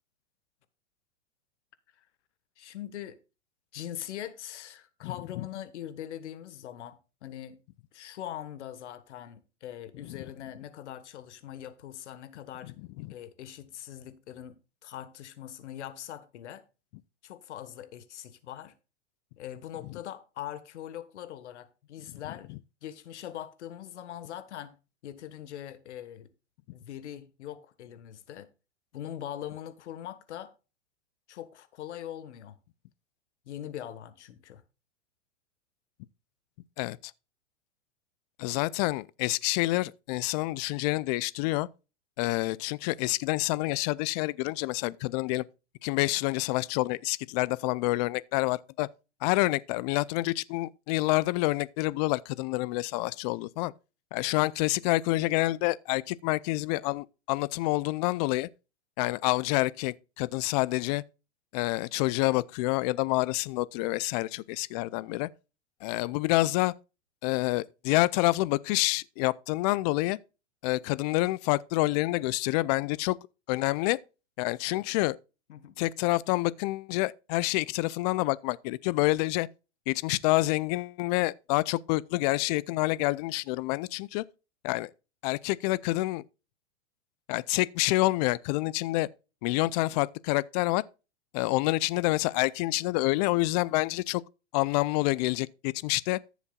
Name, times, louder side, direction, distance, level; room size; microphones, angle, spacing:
voice 1, 2.6-3.2 3.7-7.6 7.9-12.7 13.1-16.6 17.2-18.7 19.4-22.5 22.8-24.7 25.0-26.3 26.7-28.5 28.9-30.5 31.3-32.6 33.4-34.6 74.7-74.8 75.5-75.8, left 11 dB, 70° left, 1.4 m, -42 dB
voice 2, 5.0-5.4 13.0-13.1 36.8-37.1 38.4-41.7 42.2-45.4 45.8-48.9 49.2-53.7 54.1-58.5 59.0-61.0 61.5-65.3 65.8-66.7 67.2-70.2 70.6-73.2 73.5-74.0 74.4-75.2 75.8-79.5 79.9-84.2 84.6-84.9 85.2-86.2 87.3-89.1 89.4-90.8 91.3-94.2 94.5-96.2, left 20 dB, 35° left, 0.4 m, -28 dB
14.0 x 7.1 x 2.3 m
hypercardioid pair, 120°, 36 cm